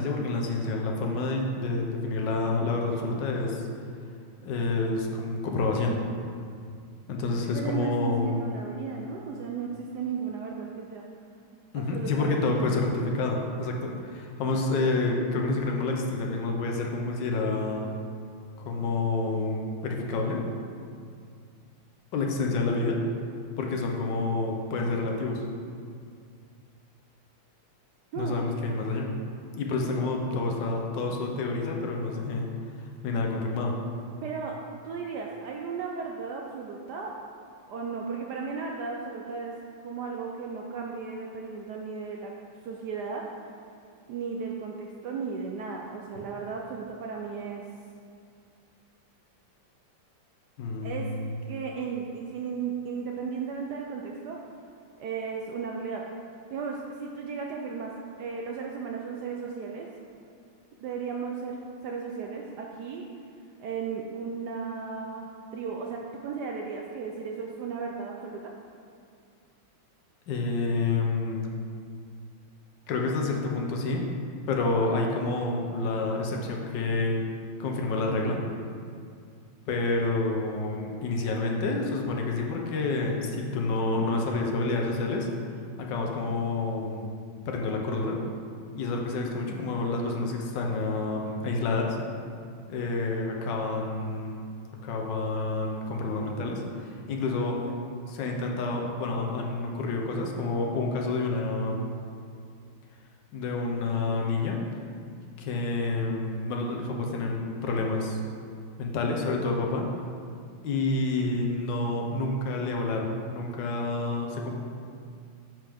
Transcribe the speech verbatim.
Porque en la ciencia la forma de, de definir la, la verdad absoluta es, es comprobación. Entonces es como... ¿no? O sea, no existe ninguna verdad que sea... Uh-huh. Sí, porque todo puede ser rectificado, exacto. Vamos, eh, creo que ni siquiera la existencia misma puede ser como si era como verificable. O la existencia de la vida, porque son como, pueden ser relativos. No sabemos qué hay más allá. Y por eso está como todo, está, todo se teoriza, pero no sé, no hay nada confirmado. Pero tú dirías, ¿hay una verdad absoluta o no? Porque para mí la verdad absoluta es como algo que no cambie dependiendo ni de la sociedad, ni del contexto, ni de nada. O sea, la verdad absoluta para mí es... Mm. Es que in, in, independientemente del contexto, es una realidad. Digamos, si tú llegas y afirmas, eh, los seres humanos son seres sociales, deberíamos ser seres sociales aquí en una tribu. O sea, ¿tú considerarías que decir eso es una verdad absoluta? Eh, creo que hasta cierto punto sí, pero hay como la excepción que confirma la regla. Pero inicialmente se supone que sí, porque si tú no, no desarrollas habilidades sociales, acabas como perdiendo la cordura. Y eso es lo que se ha visto mucho, como las personas que están uh, aisladas eh, acaban, acaban con problemas mentales. Incluso se han intentado, bueno, han ocurrido cosas como un caso de una, de una niña que, bueno, los papás tienen problemas mentales, sobre todo el papá, y no, nunca le hablaron, nunca se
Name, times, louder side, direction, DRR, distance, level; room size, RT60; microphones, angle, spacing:
voice 1, 0.0-3.7 4.4-6.0 7.1-8.5 11.7-17.9 18.6-20.4 22.1-23.0 23.6-25.4 28.2-29.1 29.6-32.5 33.0-33.7 50.6-51.3 70.3-71.5 72.9-74.0 74.5-77.2 77.6-78.4 79.7-85.3 85.8-87.1 87.5-88.2 88.7-92.0 92.7-94.4 94.8-97.7 98.1-101.9 103.3-104.6 105.4-108.2 108.8-109.9 110.6-114.5, left 3 dB, 65° left, 1 dB, 1.4 m, -28 dB
voice 2, 7.5-11.1 11.7-12.7 28.1-28.5 34.2-34.6 34.8-37.2 37.7-42.3 42.6-43.3 44.1-47.7 50.8-51.1 51.5-54.6 55.0-56.1 56.5-57.9 58.2-59.9 60.8-63.0 63.6-68.5, right 5 dB, 75° right, 0 dB, 0.9 m, -35 dB
8.8 x 5.4 x 3.5 m, 2.3 s
omnidirectional pair, 2.3 m